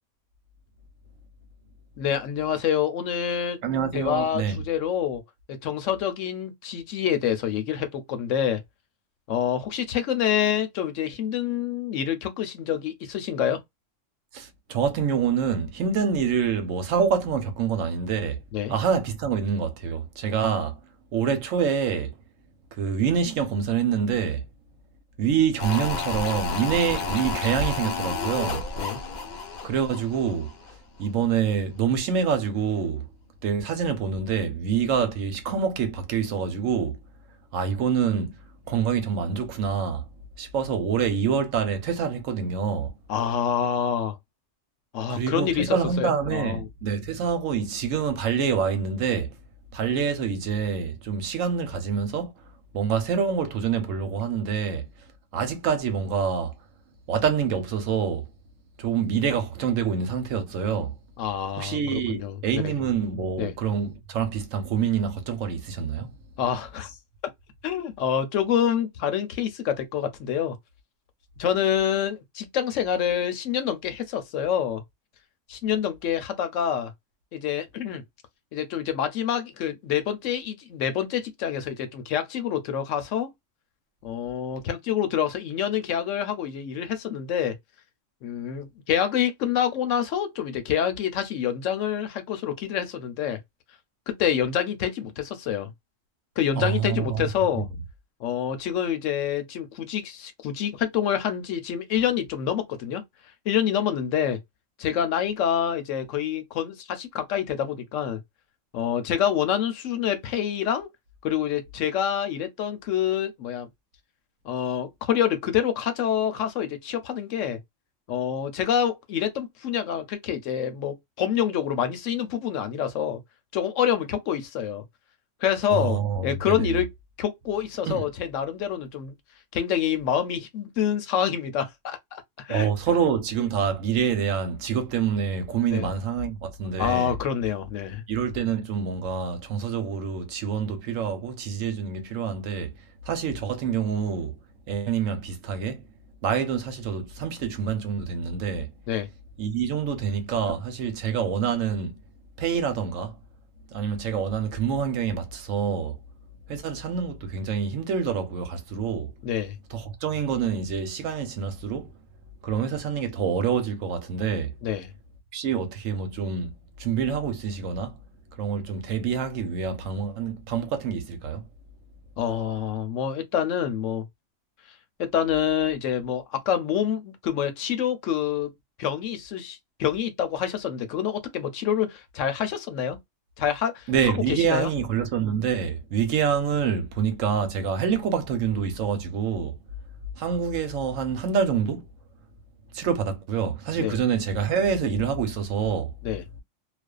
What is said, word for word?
네, 안녕하세요. 오늘 안녕하세요. 대화 네. 주제로 네, 정서적인 지지에 대해서 얘기를 해볼 건데, 어, 혹시 최근에 좀 이제 힘든 일을 겪으신 적이 있으신가요? 저 같은 경우는 힘든 일을 뭐 사고 같은 걸 겪은 건 아닌데, 아, 네. 하나 비슷한 거 있는 것 같아요. 제가 올해 초에 그 위내시경 검사를 했는데, 위경련처럼 위내, 위궤양이 생겼더라고요. 네. 그래가지고, 이번에 너무 심해가지고, 그때 사진을 보는데, 위가 되게 시커멓게 바뀌어 있어가지고, 아, 이거는 건강이 정말 안 좋구나 싶어서 올해 이월 달에 퇴사를 했거든요. 아, 아, 그런 그리고 일이 퇴사를 한 있었었어요. 다음에 어, 네, 퇴사하고 이- 지금은 발리에 와 있는데 발리에서 이제 좀 시간을 가지면서 뭔가 새로운 걸 도전해 보려고 하는데 아직까지 뭔가 와닿는 게 없어서 조금 미래가 걱정되고 있는 상태였어요. 아, 혹시 그렇군요. 네. A님은 뭐 네. 그런 저랑 비슷한 고민이나 걱정거리 있으셨나요? 아, 어, 조금 다른 케이스가 될 것 같은데요. 저는 직장 생활을 십 년 넘게 했었어요. 십 년 넘게 하다가 이제 이제 좀 이제 마지막 그 네 번째 이 네 번째 직장에서 이제 좀 계약직으로 들어가서 어 계약직으로 들어가서 이 년을 계약을 하고 이제 일을 했었는데 음 계약이 끝나고 나서 좀 이제 계약이 다시 연장을 할 것으로 기대를 했었는데 그때 연장이 되지 못했었어요. 그 연장이 되지 아, 네. 못해서 어 지금 이제 지금 구직 구직 활동을 한 지 지금 일 년이 좀 넘었거든요. 일 년이 넘었는데 제가 나이가 이제 거의 건 사십 가까이 되다 보니까 어 제가 원하는 수준의 페이랑 그리고 이제 제가 일했던 그 뭐야 어 커리어를 그대로 가져가서 이제 취업하는 게 어 제가 일했던 분야가 그렇게 이제 뭐 법령적으로 많이 쓰이는 부분은 아니라서 조금 어려움을 겪고 있어요. 그래서 예 어, 그런 네네네. 일을 겪고 있어서 제 나름대로는 좀 굉장히 마음이 힘든 상황입니다. 어, 서로 지금 다 미래에 대한 직업 때문에 고민이 네. 많은 상황인 것 아 같은데, 그렇네요. 네. 이럴 때는 좀 뭔가 정서적으로 지원도 필요하고 지지해주는 게 필요한데, 사실 저 같은 경우 A님이랑 비슷하게, 나이도 사실 저도 삼십 대 중반 정도 됐는데, 네. 이 정도 되니까 사실 제가 원하는 페이라던가, 아니면 제가 원하는 근무 환경에 맞춰서 회사를 찾는 것도 굉장히 힘들더라고요, 갈수록. 네. 더 걱정인 거는 이제 시간이 지날수록 그런 회사 찾는 게 더 어려워질 것 같은데, 네. 혹시 어떻게 뭐 좀 준비를 하고 있으시거나 그런 걸 좀 대비하기 위한 방법, 방법 같은 게 있을까요? 어 뭐 일단은 뭐 일단은 이제 뭐 아까 몸 그 뭐야 치료 그 병이 있으시 병이 있다고 하셨었는데 그거는 어떻게 뭐 치료를 잘 하셨었나요? 잘 하 네, 하고 계시나요? 위궤양이 걸렸었는데 위궤양을 보니까 제가 헬리코박터균도 있어가지고 한국에서 한 한 달 정도 치료를 받았고요. 사실 그 네. 전에 제가 해외에서 일을 하고 있어서 네.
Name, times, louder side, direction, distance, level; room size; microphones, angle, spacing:
voice 1, 2.0-3.6 3.9-5.2 5.5-8.6 9.3-13.6 18.5-18.7 28.8-29.0 43.1-44.2 44.9-46.6 61.2-62.7 63.4-63.5 66.4-66.9 67.6-70.6 71.4-74.8 75.5-76.9 77.3-78.0 78.5-83.3 84.0-87.5 88.2-93.4 94.1-95.7 96.4-97.7 98.2-103.0 103.5-104.4 104.8-108.2 108.7-110.9 111.2-113.7 114.4-117.6 118.1-123.2 123.5-124.8 125.4-126.9 127.2-129.1 129.5-132.7 135.7-135.9 136.8-138.0 148.9-149.1 159.2-159.6 164.6-164.9 172.2-174.0 175.0-178.5 178.8-183.0 183.4-184.7 193.8-194.0 196.0-196.2, left 9 dB, 75° left, 1.0 m, -27 dB
voice 2, 3.6-4.6 14.3-18.4 18.7-20.8 21.1-22.2 22.7-24.4 25.2-28.6 29.6-30.6 31.0-33.1 33.4-37.0 37.5-38.4 38.6-40.1 40.4-42.9 45.1-49.4 49.7-54.9 55.3-56.6 57.1-58.3 58.8-61.0 61.6-66.1 96.5-97.3 97.6-97.7 125.7-126.8 127.9-128.0 132.5-137.1 138.1-142.7 143.0-144.4 144.7-145.8 146.2-148.7 149.4-152.0 152.4-153.2 153.7-156.0 156.5-159.1 159.7-161.9 162.4-164.5 165.3-166.5 166.8-168.0 168.4-171.5 183.9-189.6 190.2-191.9 192.7-196.0, right 7 dB, 80° right, 1.1 m, -26 dB
sound 1, 25.6-30.8 31.0-31.1, left 4 dB, 50° left, 0.5 m, -31 dB
2.4 x 2.3 x 2.2 m
omnidirectional pair, 1.3 m